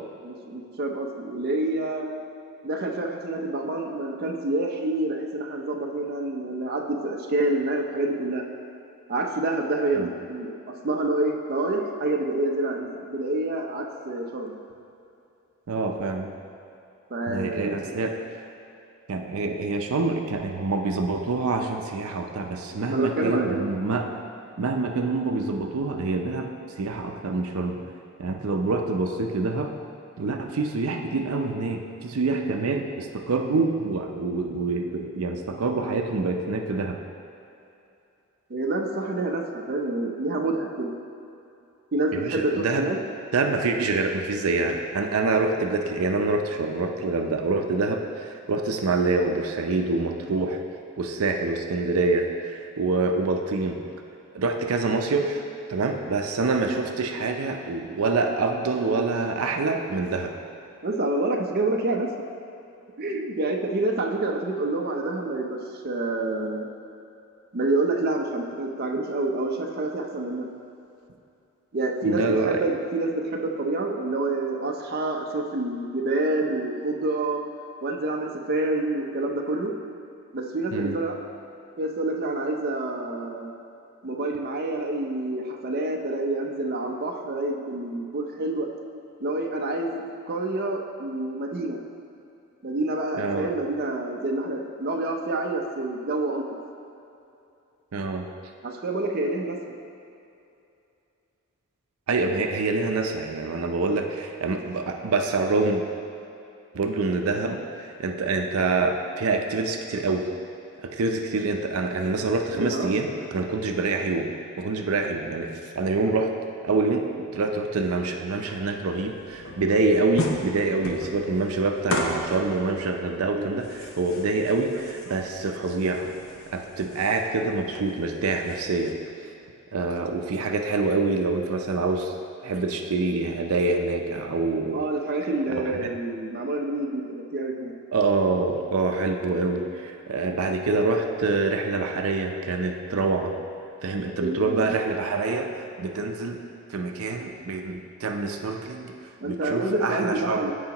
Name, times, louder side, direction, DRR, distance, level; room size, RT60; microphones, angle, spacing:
voice 1, 0.2-2.1 2.6-8.4 9.1-10.5 10.8-14.5 17.1-17.9 22.9-23.6 38.5-40.9 41.9-43.0 60.8-62.1 63.0-65.6 65.8-66.7 67.5-70.5 71.7-77.4 77.8-79.7 80.3-81.2 81.8-83.5 84.0-88.7 89.2-91.8 92.6-96.5 98.6-99.6 112.5-112.9 123.3-123.6 134.7-137.7 144.2-144.7 149.2-150.5, right 2 dB, 45° right, 1 dB, 0.6 m, -27 dB
voice 2, 15.7-16.3 17.3-18.2 19.1-24.1 24.6-26.5 26.8-27.8 28.2-29.7 30.2-37.0 42.1-42.9 43.3-50.6 51.0-53.8 54.3-60.3 72.0-72.6 80.7-81.0 93.2-93.5 97.9-98.3 102.1-105.8 106.7-110.3 110.8-114.3 114.6-116.3 116.6-117.1 117.3-126.1 126.5-128.9 129.7-132.1 132.4-134.8 135.5-135.6 137.9-143.4 143.8-146.4 146.7-148.9 149.2-150.4, right 3 dB, 90° right, 4 dB, 0.5 m, -26 dB
sound 1, 118.6-128.9, left 2 dB, 70° left, 0.8 m, -36 dB
14.0 x 4.8 x 2.9 m, 2.7 s
head